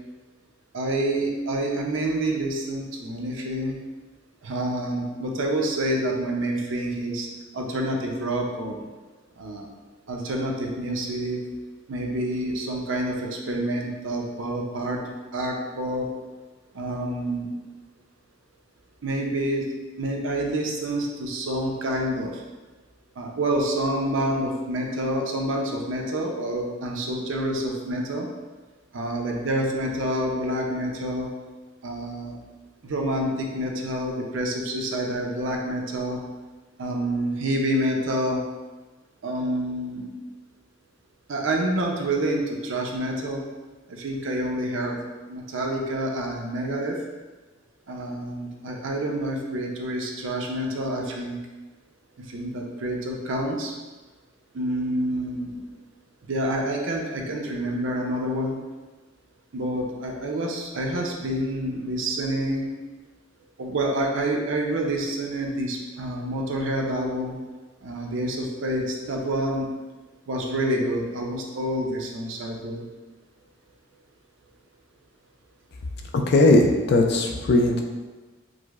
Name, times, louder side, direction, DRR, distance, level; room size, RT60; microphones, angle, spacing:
voice 1, 0.7-3.8 4.4-7.3 7.5-8.8 9.4-9.7 10.1-11.4 11.9-15.0 15.3-16.1 16.7-17.5 19.0-19.7 20.0-22.4 23.2-28.3 28.9-31.3 31.8-32.4 32.8-36.2 36.8-38.4 39.2-40.1 41.3-43.4 43.9-45.0 45.3-47.0 47.9-51.4 52.2-53.7 54.5-55.6 56.3-58.6 59.5-62.7 63.6-67.4 67.8-69.7 70.3-72.8, right 1 dB, 70° right, 0 dB, 0.5 m, -28 dB
voice 2, 76.3-77.8, left 2 dB, 55° left, 3 dB, 0.4 m, -18 dB
4.8 x 2.0 x 2.3 m, 1.3 s
head